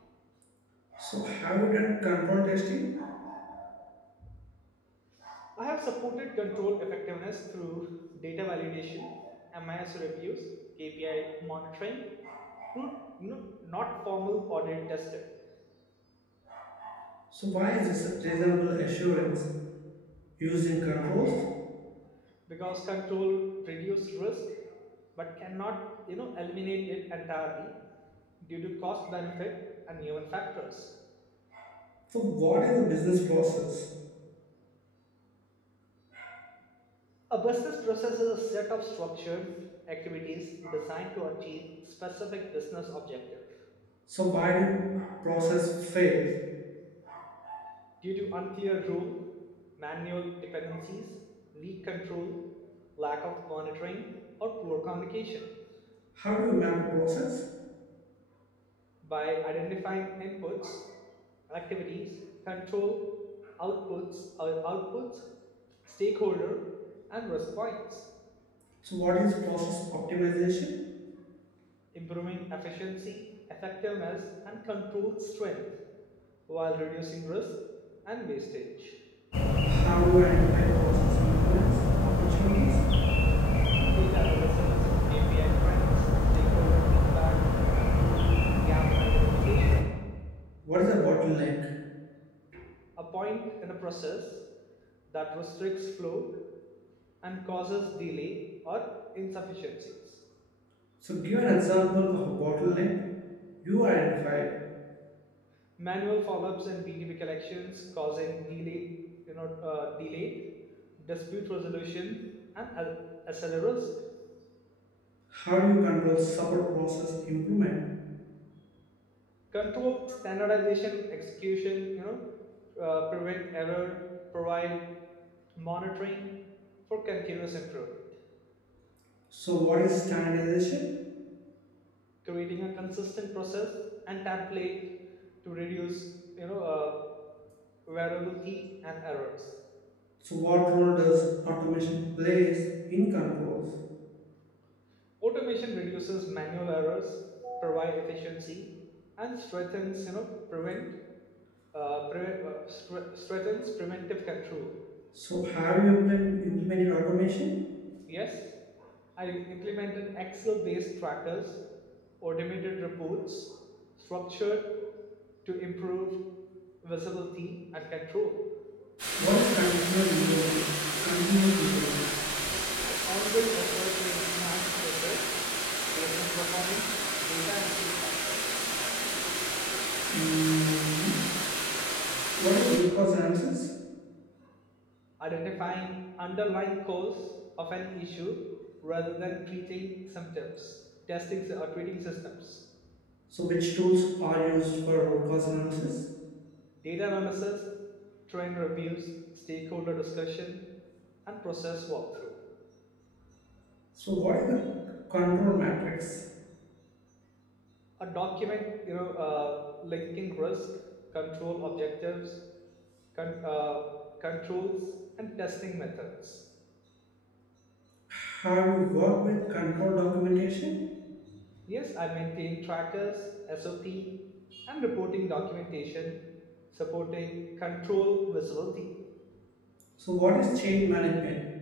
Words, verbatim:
So have you done control testing? I have supported control effectiveness through data validation, M I S reviews, K P I monitoring, no- no- not formal audit testing. So why is this reasonable assurance using controls? Because control reduce risk but cannot you know eliminate it entirely due to cost benefit and human factors. So what is the business process? A business process is a set of structured activities designed to achieve specific business objective. So why did process fail? Due to unclear rule, manual dependencies, weak control, lack of monitoring, or poor communication. How do you map a process? By identifying inputs, activities, control, outputs, uh, outputs, stakeholder, and risk points, So what is process optimization? improving efficiency, effectiveness, and control strength while reducing risk and wastage. How do you identify process influence opportunities? Data analysis, A P I trends, stakeholder feedback, and gap identification. What is a bottleneck? A point in a process that restricts flow and causes delay or insufficiencies. So give an example of a bottleneck you identified. Manual follow-ups and B T B collections causing delayed, you know, uh, delayed dispute resolution and al- S L A risk. How do you control support process improvement? Control standardization, execution, you know, uh, prevent error, provide monitoring for continuous improvement. So what is standardization? Creating a consistent process and template to reduce, you know, uh, variability and errors. So what role does automation plays in controls? Automation reduces manual errors, provide efficiency, and strengthens, you know, prevent, uh, pre- uh, stre- strengthens preventive control. So have you implement, implemented automation? Yes, I implemented Excel-based trackers, automated reports, structured to improve visibility and control. What is continuous improvement? Continuous improvement. Ongoing effort to enhance process, business performance, data and feedback. Mm, what is root cause analysis? Identifying underlying cause of an issue rather than treating symptoms, testing or treating systems. So which tools are used for root cause analysis? Data analysis, trend reviews, stakeholder discussion, and process walkthrough. So what is the control matrix? A document, you know, uh, linking risk, control objectives, con- uh, controls, and testing methods. Have you worked with control documentation? Yes, I maintain trackers, S O P, and reporting documentation supporting control visibility. So what is change management?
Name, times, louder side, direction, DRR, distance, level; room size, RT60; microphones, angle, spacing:
voice 1, 0.9-3.7 5.2-5.4 9.0-9.1 12.2-12.9 16.5-17.0 17.3-19.4 20.4-21.5 31.5-31.7 32.1-33.8 36.1-36.3 40.6-40.7 44.1-46.3 47.1-47.7 56.2-57.4 68.8-70.7 79.7-81.7 82.0-82.8 90.6-91.7 92.5-92.6 101.1-102.9 103.6-104.5 115.3-117.8 129.3-130.9 140.2-142.6 142.9-143.6 155.2-157.6 169.2-170.6 171.0-172.0 180.1-181.2 182.4-183.7 193.3-196.0 204.0-204.6 205.1-206.2 218.1-220.8 224.5-224.7 230.1-231.3, equal, 45° right, -3 dB, 0.7 m, -27 dB
voice 2, 5.2-9.1 9.5-10.5 10.8-12.0 12.7-12.9 13.2-15.2 22.5-24.5 25.2-27.7 28.4-29.6 29.9-30.9 37.3-39.5 39.9-43.4 48.0-49.2 49.8-51.2 51.5-52.4 53.0-54.1 54.4-55.5 59.0-60.8 61.5-62.2 62.5-63.0 63.4-65.2 65.8-66.7 67.1-68.1 71.9-75.6 76.5-77.5 78.1-79.0 83.7-88.3 88.6-89.7 92.9-94.4 95.1-96.3 97.2-100.2 105.8-108.9 109.3-110.4 111.0-112.2 112.5-113.0 113.3-113.9 119.5-122.3 122.8-124.1 124.3-124.8 125.6-126.3 126.9-128.0 132.2-133.8 134.1-134.8 135.5-136.1 136.4-137.0 137.9-139.5 145.2-148.7 149.2-150.9 151.7-154.8 158.1-158.5 158.8-161.6 162.2-163.6 164.0-164.9 165.5-166.2 166.8-168.4 172.8-175.3 175.9-178.2 184.4-184.5 185.2-188.4 188.8-190.8 191.1-192.6 196.8-197.7 198.3-200.6 201.3-202.3 208.0-210.7 211.1-212.4 213.1-213.9 214.2-216.4 221.7-224.1 224.7-226.2 226.7-228.9, right 1 dB, 10° right, 0 dB, 0.3 m, -35 dB
sound 1, 79.3-89.8, left 2 dB, 70° left, 0.4 m, -24 dB
sound 2, 169.0-182.8, right 1 dB, 25° right, 1.2 m, -31 dB
4.1 x 2.3 x 2.7 m, 1.5 s
head